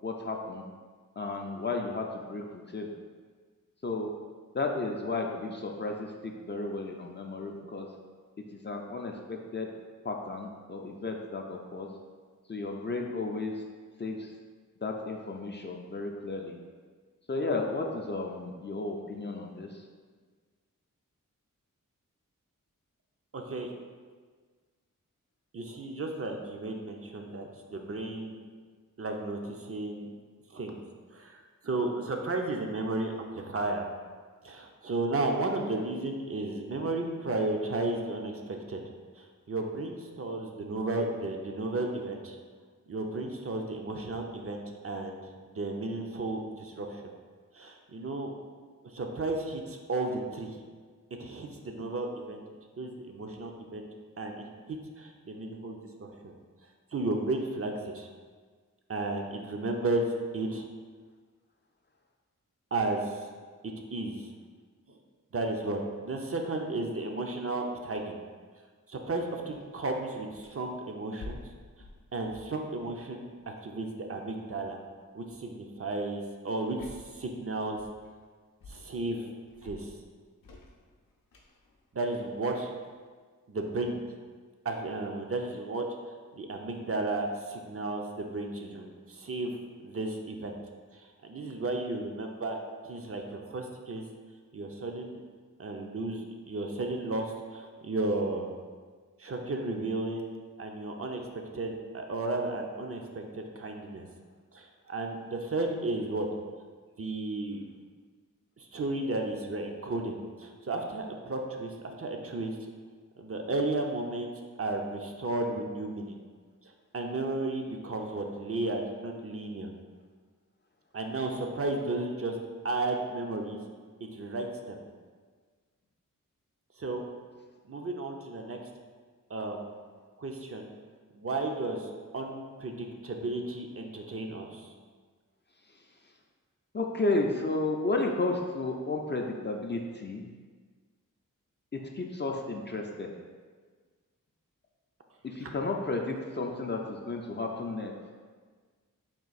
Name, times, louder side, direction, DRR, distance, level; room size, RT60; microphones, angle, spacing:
voice 1, 0.0-0.6 1.2-2.9 3.8-4.1 4.5-7.9 8.5-9.7 10.0-11.9 12.5-13.6 14.0-14.3 14.8-16.6 17.3-19.8 136.7-140.2 141.7-143.1 145.2-147.9, left 3 dB, 35° left, 2 dB, 0.4 m, -33 dB
voice 2, 23.3-23.7 25.5-28.3 29.0-30.1 30.5-30.8 31.1-33.9 34.4-38.8 39.2-42.4 42.9-45.2 45.5-47.0 47.5-48.3 48.9-50.6 51.2-52.4 52.8-53.9 54.2-56.3 56.9-58.1 58.9-60.1 60.3-60.7 62.7-63.3 63.9-64.3 64.9-65.0 65.3-68.2 68.9-71.4 72.1-74.8 75.1-77.8 78.7-79.3 79.6-80.0 81.9-82.7 83.5-84.0 84.6-90.6 90.9-92.6 92.8-94.0 94.5-95.2 95.6-98.5 99.2-100.2 100.6-104.0 104.5-106.3 107.0-107.6 108.6-112.6 113.2-114.3 114.6-116.2 116.9-119.7 120.9-122.4 122.6-123.6 124.0-124.8 126.8-127.0 127.7-128.6 129.3-129.6 130.2-130.7 131.1-134.7, right 2 dB, 45° right, 2 dB, 0.5 m, -33 dB
sound 1, 69.5-70.8 71.2-73.6 74.6-74.9 75.3-75.6 76.7-77.3 77.8-78.3 78.6-79.2 79.5-83.1, left 2 dB, 85° left, 0.5 m, -50 dB
3.6 x 2.5 x 4.0 m, 1.5 s
wide cardioid pair, 60°, 33 cm